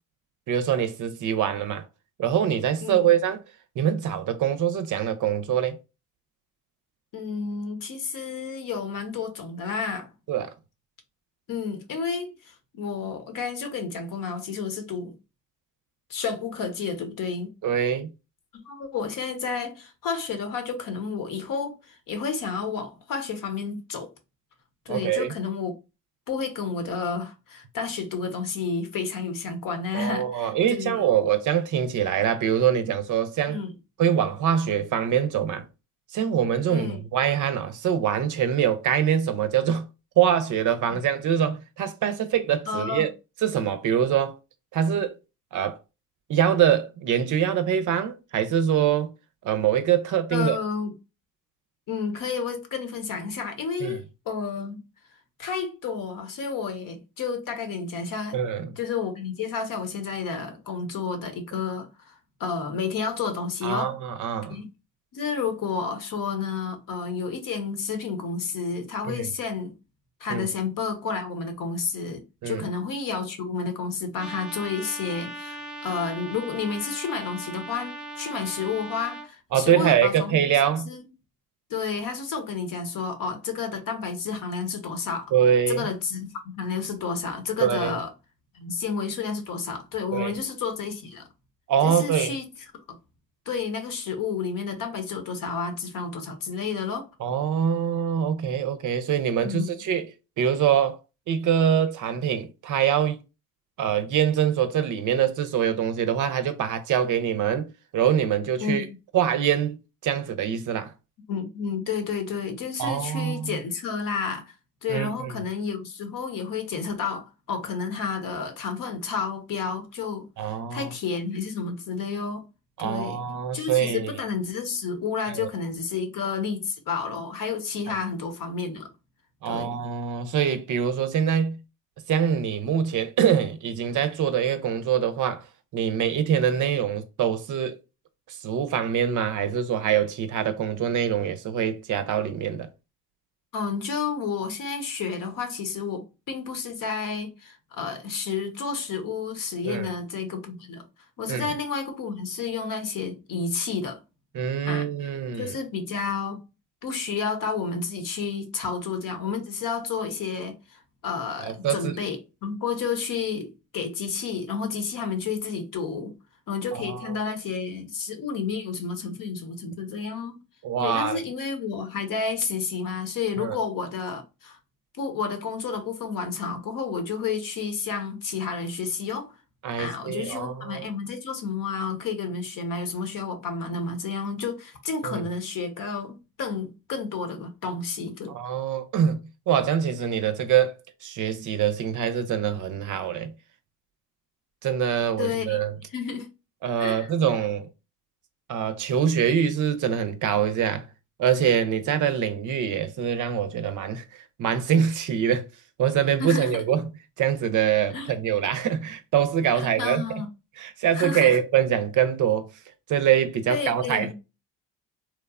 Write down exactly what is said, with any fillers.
比如说你实习完了嘛，然后你在社会嗯上，你们找的工作是怎样的工作嘞？嗯，其实有蛮多种的啦。是啊。嗯，因为我我刚才就跟你讲过嘛，我其实我是读生物科技的，对不对？对。我现在在化学的话，就可能我以后也会想要往化学方面走。对，就可，OK。能我不会跟我的大学读的东西非常有相关啊。哦，因为像对，我我这样听起来啦，比如说你讲说像嗯会往化学方面走嘛，像我们这种嗯外行啊，是完全没有概念什么叫做化学的方向，就是说它 specific 的职呃业是什么？比如说它是呃药的研究药的配方，还是说呃某一个特定的。呃嗯，可以，我跟你分享一下，因为嗯呃太多了，所以我也就大概跟你讲一下，嗯。就是我给你介绍一下我现在的工作的一个呃每天要做的东西啊哦。啊。OK，就是如果说呢，呃，有一间食品公司，他会 嗯 send 他的 嗯 sample 过来我们的公司，就可嗯能会要求我们的公司帮他做一些，呃，如果你每次去买东西的话，去买食物的话。哦，对，食物它有一个的包装是不配料。是？对，他就是我跟你讲说，哦，这个的蛋白质含量是多少，这个对的脂肪含量是多少，这个对的嗯纤维数量是多少。对，我们就对。是做这些的，就哦，对。是去测对那个食物里面的蛋白质有多少啊，脂肪有多少之类的咯。哦，OK OK，所以你们就是嗯去，比如说一个产品，它要呃验证说这里面的是所有东西的话，他就把它交给你们，然后你们就去嗯化验这样子的意思啦。嗯嗯，对对对，就是去哦。检测啦。对，然后可嗯嗯。能有时候也会检测到，哦，可能它的糖分超标，就太哦甜还是什么之类哦。对，哦，就其实不单所以单只是食物啦，就可嗯能只是一个例子罢咯，还有其他很多方面的。对，哦，所以比如说现在像你目前已经在做的一个工作的话，你每一天的内容都是食物方面吗？还是说还有其他的工作内容也是会加到里面的？嗯，就我现在学的话，其实我并不是在呃实做实物实验嗯的这个部门的，我是在嗯另外一个部门是用那些仪器的。啊，就嗯。是比较不需要到我们自己去操作这样，我们只是要做一些呃，呃设置。准备，然后就去给机器，然后机器他们就会自己读，然后就可以看到哦，那些食物里面有什么成分，有什么成分这样哦。对，但哇。是因为我还在实习嘛，所以如果嗯我的不我的工作的部分完成了过后，我就会去向其他人学习哦。，I 啊，我就 see，去问他们，哎，你哦。们在做什么啊？可以跟你们学吗？有什么需要我帮忙的吗？这样就尽可能嗯。的学到更更多的东西。对，哦，哇，这样其实你的这个学习的心态是真的很好嘞。真的，我觉对，得，呃，这种呃求学欲是真的很高一下，而且你在的领域也是让我觉得蛮蛮新奇的。我身边不曾有过这样子的朋友啦，都是高材生。嗯，下次可以分享更多这类比较可以高材。可以，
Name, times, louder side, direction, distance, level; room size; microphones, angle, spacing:
voice 1, 0.5-1.8 2.2-3.4 3.8-5.8 10.3-10.5 17.6-18.1 24.9-25.3 29.9-33.6 34.0-35.7 36.1-39.9 40.2-43.1 43.4-44.4 44.7-45.2 45.5-45.8 46.3-49.1 49.4-50.6 53.8-54.0 58.3-58.7 63.6-64.6 69.1-69.3 70.3-70.5 72.4-72.7 79.5-80.9 85.3-85.9 87.6-88.0 90.1-90.3 91.7-92.4 97.2-100.1 100.4-101.0 101.3-103.2 103.8-108.9 109.1-110.9 112.8-113.6 114.9-115.4 120.4-120.9 122.8-124.1 125.3-125.5 129.4-131.6 132.1-135.4 135.7-137.8 138.3-142.7 149.6-149.9 151.3-151.5 154.3-155.6 161.4-162.0 166.7-167.2 170.6-171.2 173.4-173.6 179.6-180.8 185.0-185.2 188.3-189.2 189.5-190.7 191.0-193.3 194.6-195.7 196.6-197.7 198.5-200.9 201.2-205.4 205.8-206.8 207.2-210.0 210.6-212.5 212.9-214.1, right 9 dB, 55° right, 0.5 m, -24 dB
voice 2, 7.1-10.1 11.5-15.1 16.1-17.5 18.6-24.1 24.8-25.8 26.3-31.0 33.5-33.7 36.7-37.0 42.7-43.1 50.3-51.0 51.9-54.8 55.4-58.4 58.8-64.0 64.5-64.7 65.1-69.7 70.2-80.4 80.8-81.1 81.7-85.3 85.7-88.1 88.5-91.3 91.8-92.4 92.9-93.0 93.5-97.1 99.4-99.7 108.6-108.9 111.3-114.5 114.8-122.4 122.8-123.2 123.5-128.9 129.4-129.7 143.5-150.8 151.2-154.0 154.6-154.9 155.4-156.4 156.8-166.2 166.5-170.4 170.8-174.6 175.0-179.3 179.8-188.4 195.2-195.6 195.9-196.3 196.8-197.1 206.2-206.5 207.9-208.1 209.5-210.3 211.0-211.4 213.5-214.1, left 5 dB, 60° left, 0.9 m, -31 dB
Trumpet, 74.2-79.3, right 1 dB, ahead, 0.7 m, -39 dB
3.0 x 2.0 x 2.4 m
supercardioid pair, 60°, 38 cm